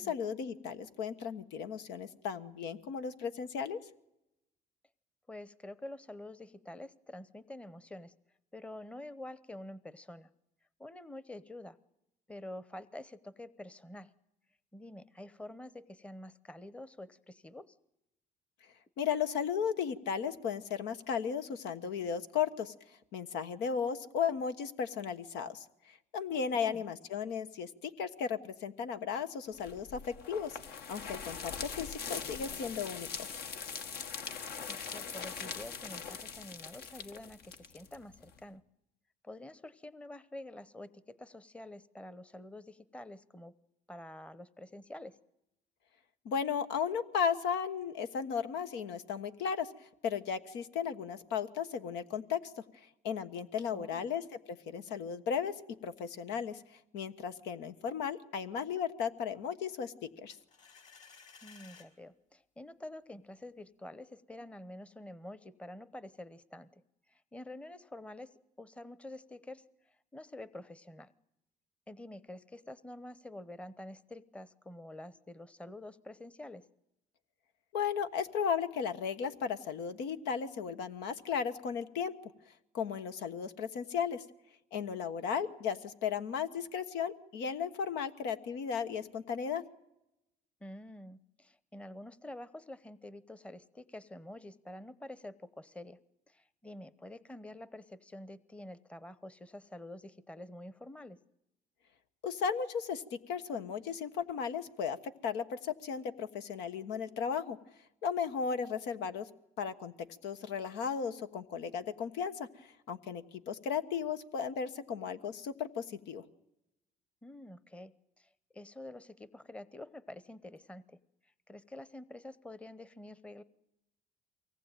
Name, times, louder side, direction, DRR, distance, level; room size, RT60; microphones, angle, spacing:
voice 1, 0.0-3.8 19.0-22.7 23.1-33.3 46.2-49.7 50.0-52.5 53.0-55.5 55.8-60.4 77.7-82.1 82.7-84.2 84.7-89.6 102.2-107.6 108.0-109.3 109.6-109.9 110.2-116.2, left 7 dB, 85° left, 9 dB, 1.3 m, -35 dB
voice 2, 5.3-8.1 8.5-10.3 10.8-11.8 12.3-14.1 14.7-17.8 26.5-26.8 34.7-38.6 39.2-43.5 43.9-45.2 53.7-54.0 61.4-66.8 67.1-71.1 71.9-76.6 90.6-96.0 96.3-101.2 117.2-121.0 121.5-123.4, left 1 dB, 5° left, 16 dB, 0.8 m, -48 dB
sound 1, 29.6-38.4, left 6 dB, 70° left, 1.6 m, -42 dB
sound 2, 60.3-61.9, left 5 dB, 45° left, 4.2 m, -56 dB
23.5 x 18.5 x 9.1 m, 0.87 s
cardioid pair, 110°, 17 cm